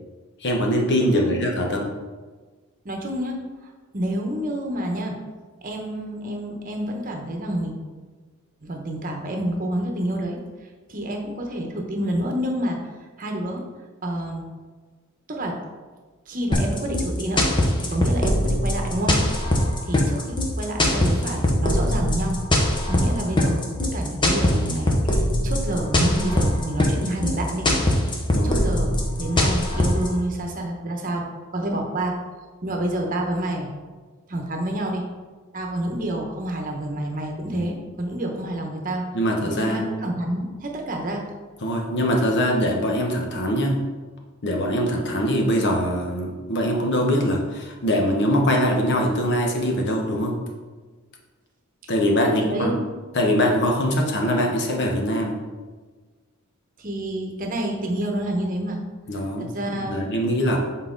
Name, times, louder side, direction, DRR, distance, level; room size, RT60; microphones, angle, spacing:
voice 1, 0.4-1.9 28.3-28.6 37.5-37.7 39.1-39.9 41.6-43.8 44.4-50.3 51.9-52.8 53.1-55.4 59.1-59.5 59.9-60.6, equal, 55° left, 0 dB, 1.0 m, -22 dB
voice 2, 1.0-1.4 2.8-3.4 3.9-5.2 5.6-7.7 8.6-10.4 10.9-12.8 13.2-13.6 14.0-14.5 15.3-15.6 16.3-17.4 17.8-19.2 19.8-22.4 22.9-27.7 28.4-31.2 31.5-32.2 32.6-33.7 34.3-35.1 35.5-39.1 39.4-41.2 52.2-52.9 56.8-58.8 59.4-60.0, right 1 dB, 40° right, 2 dB, 1.0 m, -28 dB
sound 1, 16.5-30.1, left 1 dB, 20° left, 0.8 m, -21 dB
7.6 x 4.2 x 3.8 m, 1.4 s
head